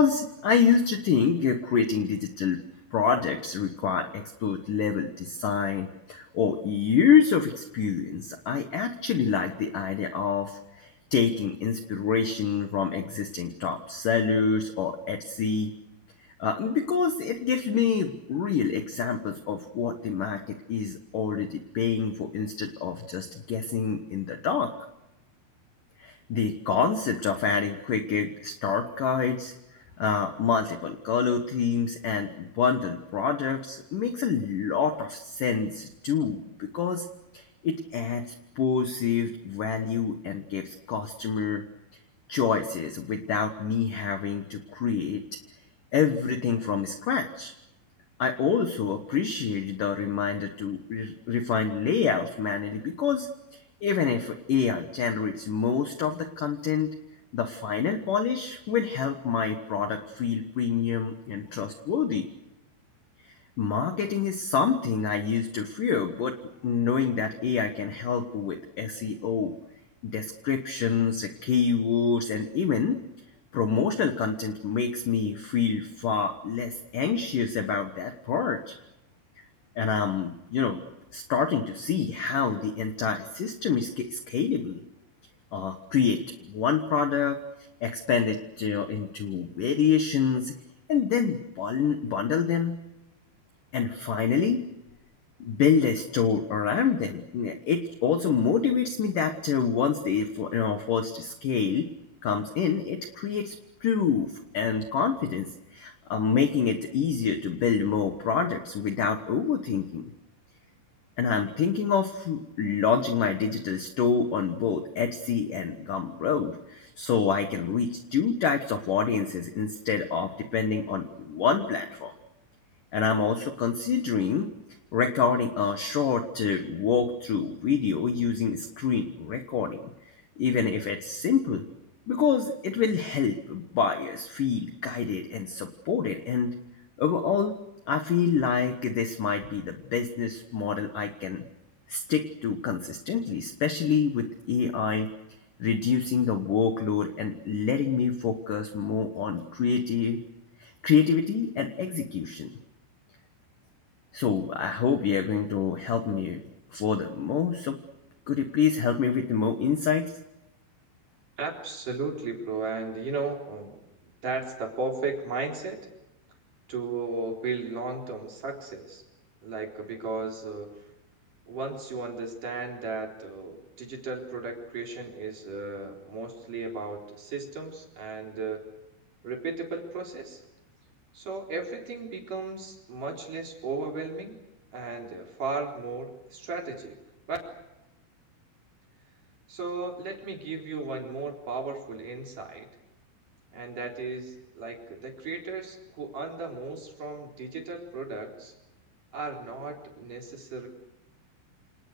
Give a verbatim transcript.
I used to think uh, creating digital projects require expert level design or years of experience. I actually like the idea of taking inspiration from existing top sellers or Etsy uh, because it gives me real examples of what the market is already paying for instead of just guessing in the dark. The concept of adding quick start guides, uh, multiple color themes, and bundled products makes a lot of sense too because it adds perceived value and gives customer choices without me having to create everything from scratch. I also appreciate the reminder to re- refine layouts manually because even if A I generates most of the content, the final polish will help my product feel premium and trustworthy. Marketing is something I used to fear, but knowing that A I can help with S E O, descriptions, keywords, and even promotional content makes me feel far less anxious about that part. And I'm, you know, starting to see how the entire system is sca- scalable. Uh, create one product, expand it you know, into variations, and then bun- bundle them, and finally build a store around them. It also motivates me that uh, once the you know, first scale comes in, it creates proof and confidence, uh, making it easier to build more projects without overthinking. And I'm thinking of launching my digital store on both Etsy and Gumroad so I can reach two types of audiences instead of depending on one platform. And I'm also considering recording a short uh, walkthrough video using screen recording, even if it's simple, because it will help buyers feel guided and supported. And overall, I feel like this might be the business model I can stick to consistently, especially with A I reducing the workload and letting me focus more on creative creativity and execution. So I hope you are going to help me furthermore. So could you please help me with more insights? Absolutely, bro. And you know, um, that's the perfect mindset to build long-term success. Like, uh, because uh, once you understand that uh, digital product creation is uh, mostly about systems and uh, repeatable process, so everything becomes much less overwhelming and uh, far more strategic. Right? So let me give you one more powerful insight, and that is like the creators who earn the most from digital products are not necessarily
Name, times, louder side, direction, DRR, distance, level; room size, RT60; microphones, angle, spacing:
voice 1, 0.0-2.6 2.9-15.7 16.4-24.7 26.0-29.5 30.0-37.1 37.3-41.6 42.3-45.2 45.9-47.5 48.2-53.3 53.8-56.9 57.3-62.3 63.6-66.4 66.6-69.5 70.0-73.0 73.5-78.7 79.8-80.8 81.1-84.8 85.5-87.4 87.8-90.5 90.9-92.7 93.7-94.6 95.4-101.9 102.2-103.5 103.8-110.1 111.2-122.1 122.9-124.5 124.9-129.9 130.4-131.6 132.1-136.5 137.0-137.5 137.9-141.4 141.9-145.1 145.6-150.2 150.6-152.5 154.1-156.4 156.7-157.8 158.3-160.0, left 6 dB, 65° left, 7 dB, 2.2 m, -27 dB
voice 2, 161.4-165.8 166.7-169.0 169.4-170.7 171.5-178.6 179.2-180.4 181.1-184.4 184.7-187.0 187.3-187.4 189.5-192.7 193.5-198.5 199.1-200.7, right 3 dB, 45° right, 1 dB, 5.3 m, -35 dB
28.0 x 28.0 x 6.7 m, 0.94 s
omnidirectional pair, 5.6 m